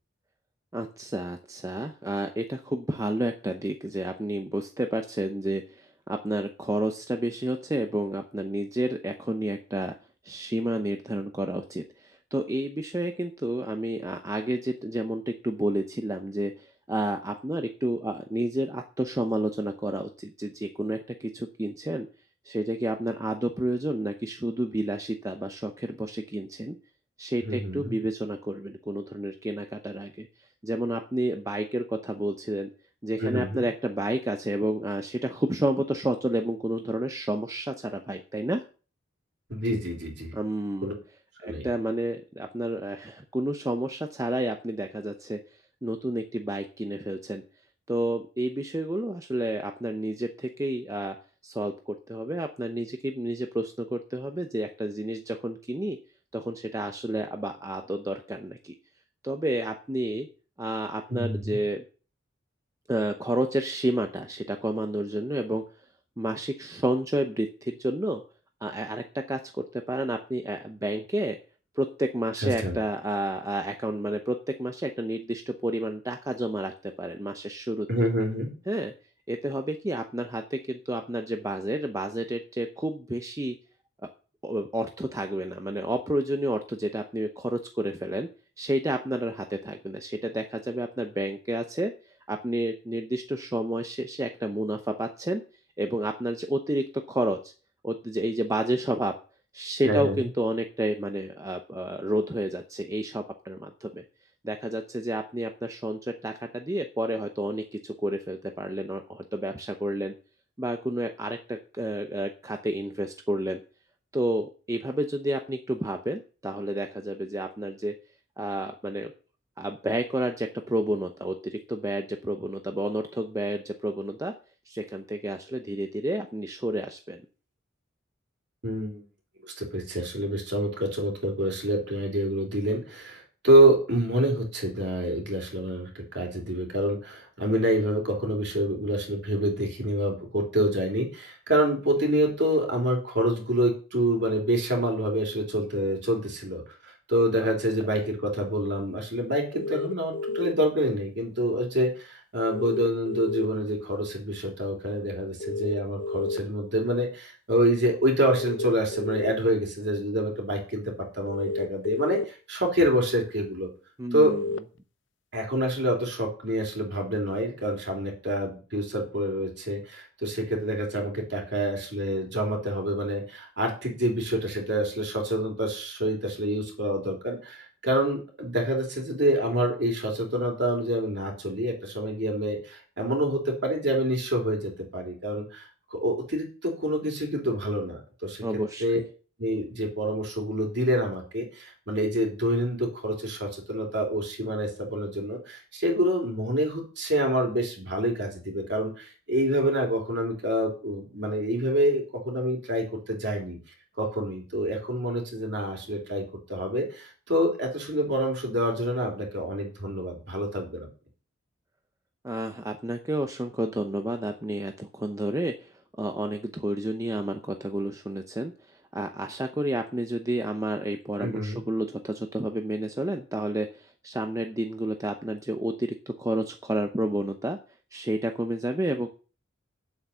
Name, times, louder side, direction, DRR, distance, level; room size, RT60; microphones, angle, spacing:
voice 1, 0.7-9.9 10.2-22.1 22.4-26.8 27.2-30.3 30.6-32.7 33.0-38.6 40.3-40.9 41.4-45.4 45.8-47.4 47.9-51.2 51.4-56.0 56.3-58.7 59.2-60.3 60.6-61.8 62.9-65.6 66.2-68.2 68.6-71.4 71.8-77.9 78.7-78.9 79.3-83.6 84.4-88.3 88.6-91.9 92.3-95.4 95.8-97.5 97.8-99.1 99.5-104.0 104.4-110.1 110.6-113.6 114.1-117.9 118.4-119.1 119.6-124.3 124.7-127.2 164.0-164.4 188.4-189.0 212.2-215.7 216.0-227.6 227.9-229.1, right 1 dB, 15° right, 5 dB, 0.7 m, -30 dB
voice 2, 27.4-27.9 33.2-33.6 39.5-40.3 40.8-40.9 41.4-41.7 61.1-61.6 72.4-72.7 77.9-78.5 99.9-100.2 128.6-129.0 129.4-163.7 164.1-164.4 165.3-188.4 188.8-189.0 189.4-203.6 204.0-206.2 206.5-210.9 221.2-221.6, right 1 dB, 60° right, 1 dB, 3.6 m, -27 dB
sound 1, 149.5-150.5 152.5-153.5 155.4-156.4 158.3-159.3 161.3-162.2 164.2-164.6, left 3 dB, 60° left, 0.7 m, -30 dB
8.7 x 8.0 x 6.8 m, 0.36 s
head